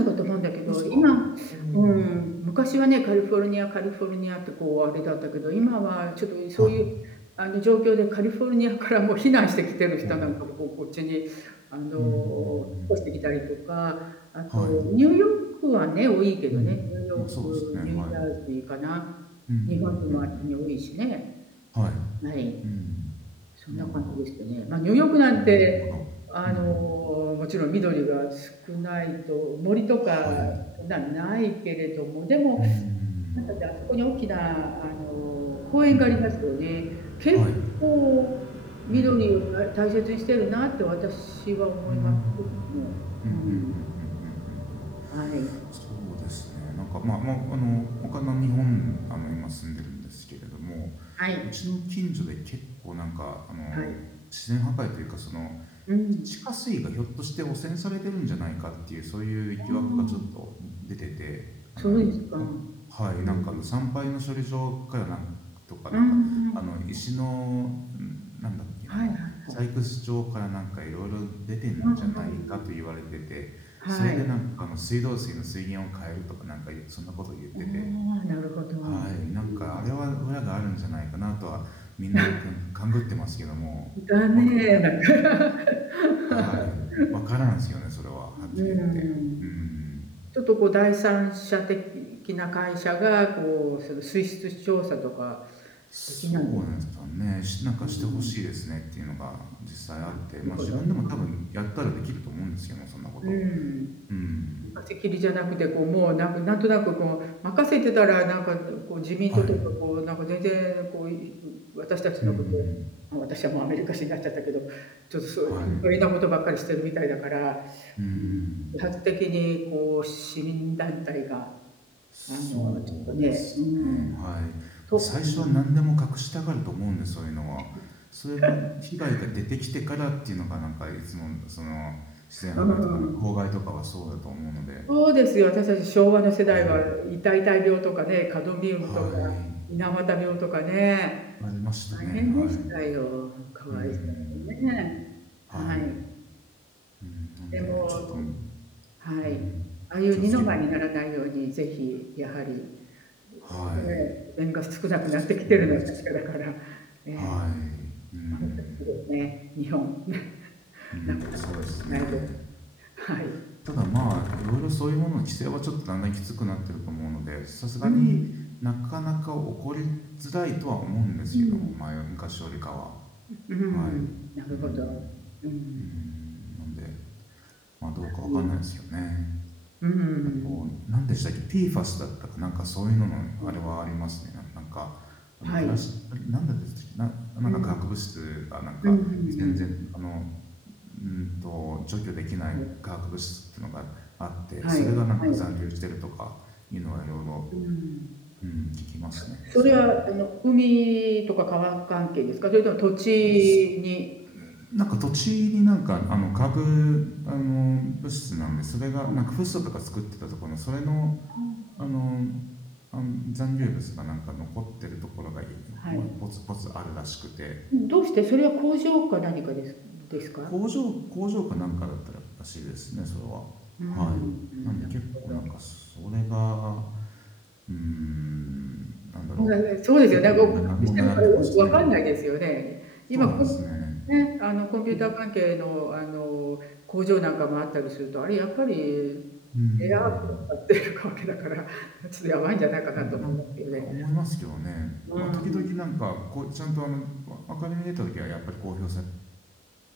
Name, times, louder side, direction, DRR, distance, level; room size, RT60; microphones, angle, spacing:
voice 1, 0.0-6.8 7.4-14.0 14.3-19.0 19.7-21.2 22.2-22.6 23.7-25.7 26.3-30.5 30.8-32.6 33.4-36.8 37.2-37.4 37.8-38.3 38.9-42.1 42.7-42.9 43.3-43.7 45.1-45.5 51.2-51.4 53.7-53.9 55.9-56.3 59.6-60.2 61.8-62.6 63.2-63.6 65.9-66.6 68.9-69.6 71.8-72.6 73.8-74.3 77.5-79.1 79.4-79.8 82.1-82.3 83.9-86.6 86.9-87.1 88.4-89.5 90.3-95.4 96.2-96.5 97.8-98.4 100.1-100.8 103.2-103.9 105.0-112.6 113.1-118.4 118.7-121.5 122.3-122.8 123.1-124.1 124.9-125.5 128.4-128.5 132.6-133.2 134.9-139.3 139.7-141.1 141.9-143.9 144.3-144.9 145.5-145.9 147.5-148.1 149.0-149.4 149.9-152.7 153.3-154.1 154.4-156.8 157.1-157.3 158.3-158.5 158.8-159.3 159.6-160.3 160.8-161.2 161.9-162.2 163.0-163.3 167.8-168.2 171.3-171.7 173.5-174.1 174.4-175.0 175.4-175.8 178.2-178.4 179.8-180.6 183.4-183.5 185.4-185.8 187.5-187.7 188.8-189.6 192.5-192.6 194.6-194.9 195.2-195.4 197.5-198.1 199.5-204.1 209.0-209.2 211.3-211.9 215.8-216.0 217.7-220.5 223.8-224.8 225.3-225.4 229.4-230.5 231.0-233.5 234.1-236.6 236.9-239.2 239.8-243.9 245.1-245.6, right 2 dB, 60° right, 7 dB, 0.6 m, -24 dB
voice 2, 0.7-1.2 1.5-2.1 6.6-6.8 10.0-10.2 12.0-13.3 14.5-14.9 16.5-18.2 19.5-20.6 21.7-22.0 22.6-23.1 23.7-24.2 25.3-26.0 26.4-27.0 28.7-28.9 30.2-30.6 32.6-33.7 35.9-36.2 37.3-37.6 38.9-39.4 41.9-45.6 45.9-53.9 54.3-55.8 56.2-61.4 61.8-62.0 62.4-62.5 62.9-65.3 65.7-66.0 66.6-69.2 69.5-77.9 78.8-83.9 84.3-84.4 84.7-84.8 86.3-89.0 89.4-90.2 95.9-103.4 104.1-104.7 109.3-109.6 112.2-112.8 115.4-115.8 118.0-118.8 122.1-123.5 123.8-128.7 128.9-132.0 132.3-134.9 136.5-136.8 138.8-139.5 141.4-142.7 143.7-144.6 145.5-146.0 147.0-148.5 149.2-149.7 150.1-150.6 153.4-154.1 155.5-155.8 157.1-159.0 160.9-162.4 163.2-168.2 168.6-169.9 170.2-172.9 173.7-174.1 174.5-175.1 175.8-177.0 177.4-177.5 177.8-179.3 180.4-188.9 189.4-190.3 190.9-196.3 196.7-197.4 198.4-199.4 203.1-203.6 204.2-211.1 211.8-212.4 212.9-217.6 220.1-223.4 223.8-224.3 224.6-227.3 227.7-229.5 230.3-231.8 233.1-234.2 234.9-235.0 239.5-240.4 243.0-243.4 243.7-249.0, equal, 15° right, 3 dB, 0.6 m, -30 dB
sound 1, 33.3-49.3, equal, 90° right, 2.0 m, -40 dB
sound 2, 161.2-162.5 163.7-164.9, left 4 dB, 70° left, 0.4 m, -37 dB
9.3 x 3.1 x 4.6 m, 0.87 s
head